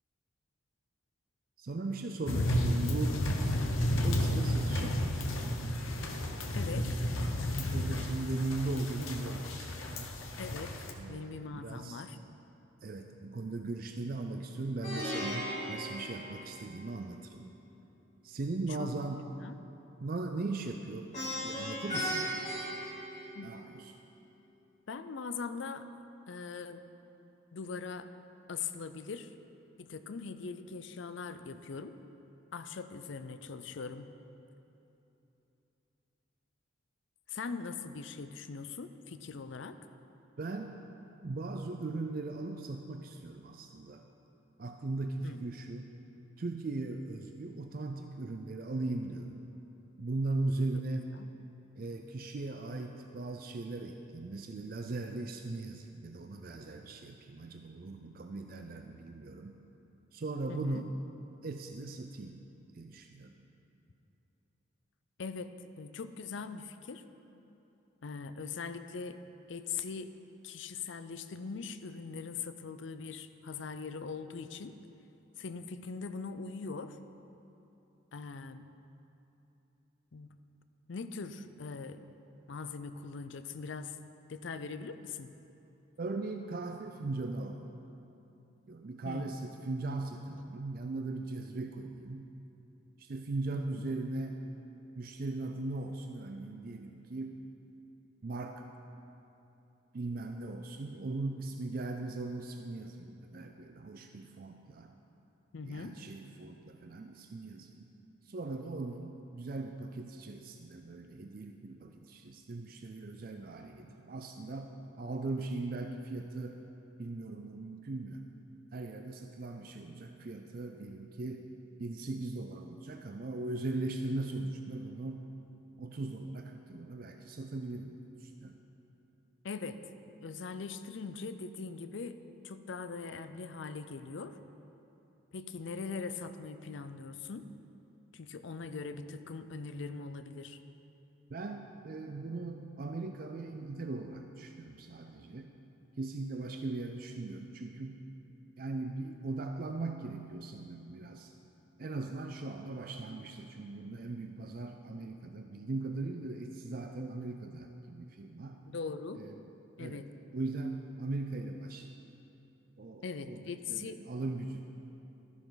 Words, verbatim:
Sana bir şey sormak istiyorum. Bu çok site satışı. Evet. Şurada şimdi önünde olduğu gibi var. Evet. Benim bir mağazam Biraz, var. Evet. Bu konuda görüşlerini almak istiyorum. Ben de sana nasıl bir şey yapmak istediğimi anlatayım. Senin Çok mağazan na- ne iş yapıyor? Bir anlatır mısın? Ne yapıyorsun? Ben mağazamda e, duvara asılabilir bir takım hediyelik eşyalar yapıyorum. Ahşap üzerine çalışıyorum. Sen nasıl bir şey düşünüyorsun fikir olarak? Ben bazı ürünleri alıp satmak istiyorum aslında. Aklımdaki Hı. fikir şu, Türkiye'ye özgü otantik ürünleri alayım diyorum. Bunların Çok üzerine güzel. e, kişiye ait bazı şeyler ekleyeyim. Mesela lazerle ismini yazayım ya da ona benzer bir şey yapayım. Acaba olur mu, kabul ederler mi bilmiyorum. Hı Sonra hı. bunu Etsy'de satayım diye düşünüyorum. Evet, e, çok güzel bir fikir. Ee, özellikle Etsy kişiselleştirilmiş ürünlerin satıldığı bir pazar yeri olduğu için senin fikrin de buna uyuyor. Ee, Ne tür e, malzeme kullanacaksın? Biraz detay verebilir misin? Örneğin kahve fincanı alayım. Bir kahve Hmm. seti, fincan seti alayım. Yanına da bir cezve koyayım. İşte fincanın üzerine müşterinin adı ne olsun? Örneğin diyelim ki Mark bilmem ne olsun. Onun ismi geldiği zaman ismini yazayım. Böyle, böyle hoş bir fontla, Hı hı. yani şey bir fontla falan ismini yazayım. Sonra da onu güzel bir paket içerisinde, böyle hediyelik bir paket içerisinde müşteriye özel bir hale getirip aslında aldığım şeyin belki fiyatı, bilmiyorum bu mümkün mü? Her yerde satılan bir şey olacak. Fiyatı diyelim ki yedi sekiz dolar olacak ama o özelleştirme sonucunda bunu otuz dolara kırk dolara belki satabilirim diye düşünüyorum. Evet, özelleştirince dediğin gibi çok daha değerli hale geliyor. Peki nerelere satmayı planlıyorsun? Çünkü ona göre bir takım önerilerim olabilir. Ben e, bunu Amerika ve İngiltere olarak düşünüyorum sadece. Kesinlikle başka bir yer düşünmüyorum. Çünkü yani bir odaklanmak gerekiyor sanırım biraz. En azından şu anda başlangıçta. Çünkü burada en büyük pazar Amerika'da. Bildiğim kadarıyla da Etsy zaten Amerika'daki bir firma. E, Doğru. evet. Evet. O yüzden Amerika ile başlayayım. O, Evet, oradaki tabii Etsy alım gücü.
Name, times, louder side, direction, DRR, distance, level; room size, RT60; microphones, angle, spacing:
voice 1, 1.6-3.2 4.0-5.7 7.1-10.1 11.0-12.0 12.8-17.5 18.2-19.2 20.0-21.1 21.4-22.4 23.4-24.0 40.4-40.7 41.2-44.0 44.6-45.9 46.4-49.5 50.0-51.1 51.8-59.6 60.1-60.9 61.4-62.4 62.7-63.4 86.0-87.7 88.7-92.3 93.0-94.4 95.0-97.4 98.2-98.7 99.9-104.9 105.6-107.9 108.2-116.7 117.0-118.2 118.7-121.4 121.8-125.2 125.8-128.6 141.3-145.5 146.0-148.0 148.6-151.3 151.8-158.6 159.1-159.5 159.8-160.0 160.3-161.9 162.8-164.6, right 2 dB, 45° right, 5 dB, 0.4 m, -39 dB
sound 1, 2.3-10.9, equal, 90° left, 1.0 m, -32 dB
voice 2, 6.6-6.9 10.4-10.7 11.1-12.2 18.8-18.9 19.4-19.6 23.3-23.6 24.9-25.9 26.3-26.8 27.5-28.1 28.5-29.3 29.8-31.9 32.5-34.1 37.3-39.8 45.2-45.5 50.7-50.8 51.1-51.3 60.5-60.8 65.2-67.0 68.0-69.2 69.5-70.1 70.4-74.8 75.4-77.0 78.1-78.7 80.1-80.3 80.9-82.0 82.5-84.0 84.3-85.3 89.0-89.4 93.5-93.9 105.5-106.0 129.4-129.8 130.1-132.2 132.4-134.4 135.3-137.5 138.1-140.6 158.7-159.3 159.8-160.1 163.0-164.0, left 5 dB, 65° left, 11 dB, 0.5 m, -41 dB
Plucked string instrument, 14.8-17.0 21.1-23.7, equal, 35° left, 2.7 m, -37 dB
13.0 x 11.0 x 4.0 m, 2.9 s
head